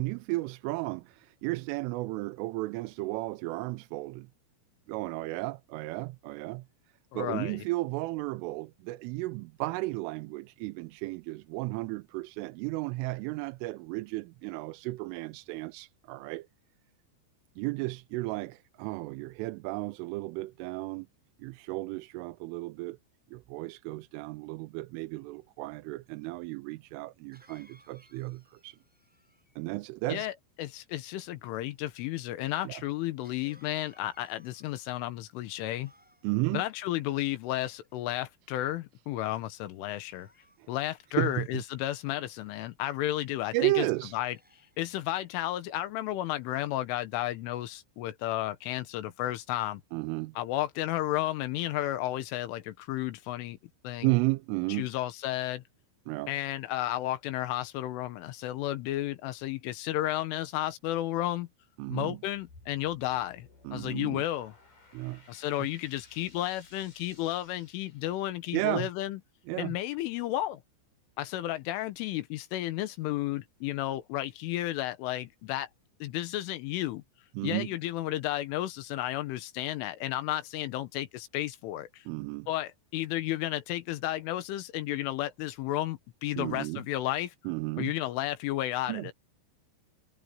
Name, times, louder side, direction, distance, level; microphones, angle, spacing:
voice 1, 0.0-4.3 4.9-6.6 7.1-16.5 17.6-21.1 21.4-23.0 23.3-28.8 29.6-30.3 32.7-32.8 36.2-36.6 40.6-40.7 41.2-41.6 43.5-44.1 49.9-50.4 54.0-54.9 56.1-56.3 61.8-62.2 63.6-64.2 64.9-65.2 68.5-68.9 69.5-69.7 77.4-77.7 82.1-82.5 86.4-86.8 87.4-87.9 88.9-89.1, right 21 dB, 90° right, 3.3 m, -33 dB
voice 2, 7.1-7.6 30.1-30.3 30.6-35.9 36.5-40.3 40.7-43.9 44.1-44.4 44.8-49.8 50.4-53.6 53.8-54.1 54.7-55.6 56.3-61.5 61.9-64.5 65.3-69.2 69.6-70.6 71.2-75.7 76.0-77.0 77.4-82.1 82.5-87.3 87.8-89.1, left 14 dB, 85° left, 3.7 m, -32 dB
Cough, 26.2-26.3 27.3-29.7 33.2-35.0 35.7-36.6 37.4-38.0 38.6-38.9 39.9-41.6 43.2-43.4 43.9-44.8, right 1 dB, ahead, 7.0 m, -64 dB
sound 1, 62.3-68.6, left 3 dB, 45° left, 9.2 m, -58 dB
omnidirectional pair, 5.6 m